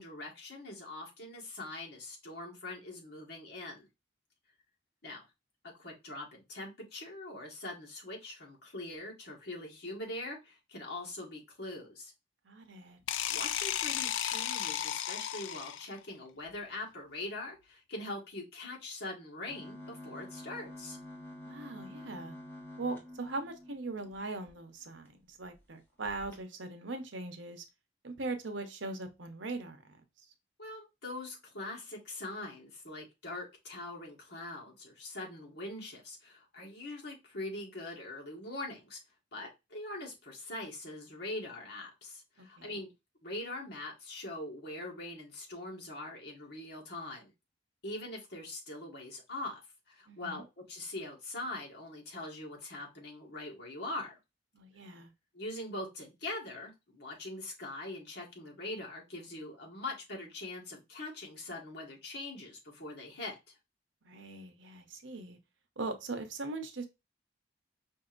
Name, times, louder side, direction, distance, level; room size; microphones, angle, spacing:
voice 1, 0.0-3.9 5.0-5.3 5.6-12.1 13.3-21.0 30.6-39.0 39.3-42.9 43.2-47.3 47.8-49.6 49.9-54.2 55.3-63.5, left 2 dB, 60° left, 1.6 m, -42 dB
voice 2, 12.4-13.0 21.4-22.4 22.8-27.6 28.0-30.0 42.4-42.6 50.1-50.4 54.5-55.1 64.0-65.4 65.8-66.9, right 3 dB, 90° right, 0.9 m, -40 dB
sound 1, 13.1-16.0, left 11 dB, 80° left, 0.3 m, -34 dB
sound 2, 19.5-24.5 25.1-25.2 25.4-25.6 26.0-26.4, left 1 dB, 10° left, 1.4 m, -48 dB
5.2 x 2.8 x 2.5 m
head